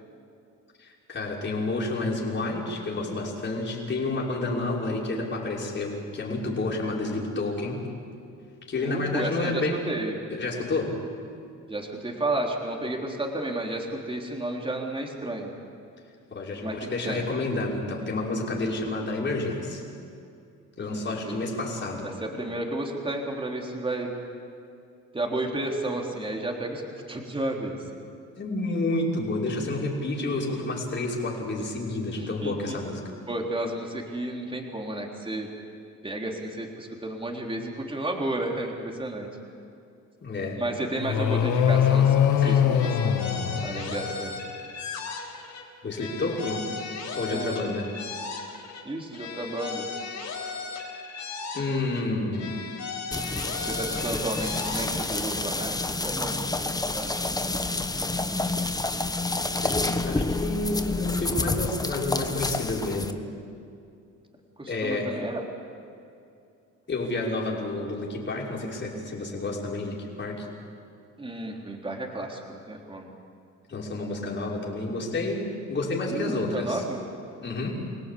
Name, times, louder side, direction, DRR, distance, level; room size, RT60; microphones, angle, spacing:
voice 1, 0.8-7.9 8.7-9.8 10.3-11.0 16.3-19.8 20.8-22.1 28.4-33.0 40.2-40.6 42.4-42.6 45.8-46.6 47.1-47.9 51.5-52.5 59.6-63.2 64.7-65.2 66.9-70.5 73.7-76.8 77.4-77.8, left 2 dB, 40° left, -3 dB, 5.8 m, -30 dB
voice 2, 8.8-10.2 11.7-15.5 16.6-16.8 17.0-17.3 18.6-18.8 20.9-21.4 22.0-24.1 25.1-26.8 27.1-27.8 32.2-32.8 33.3-35.5 36.0-39.3 40.6-42.6 42.9-43.1 43.6-44.4 47.3-47.5 48.8-49.9 53.6-57.1 64.6-65.4 71.2-73.1 76.1-77.0, right 1 dB, 15° right, 0 dB, 3.7 m, -32 dB
sound 1, 41.0-44.3, left 8 dB, 80° left, 1.9 m, -22 dB
sound 2, 42.7-45.6 45.9-48.8 49.1-52.0 52.3-55.2, left 4 dB, 65° left, 5.0 m, -37 dB
sound 3, 53.1-63.1, left 2 dB, 10° left, 1.2 m, -29 dB
27.5 x 18.0 x 8.6 m, 2.5 s
cardioid pair, 90°, 30 cm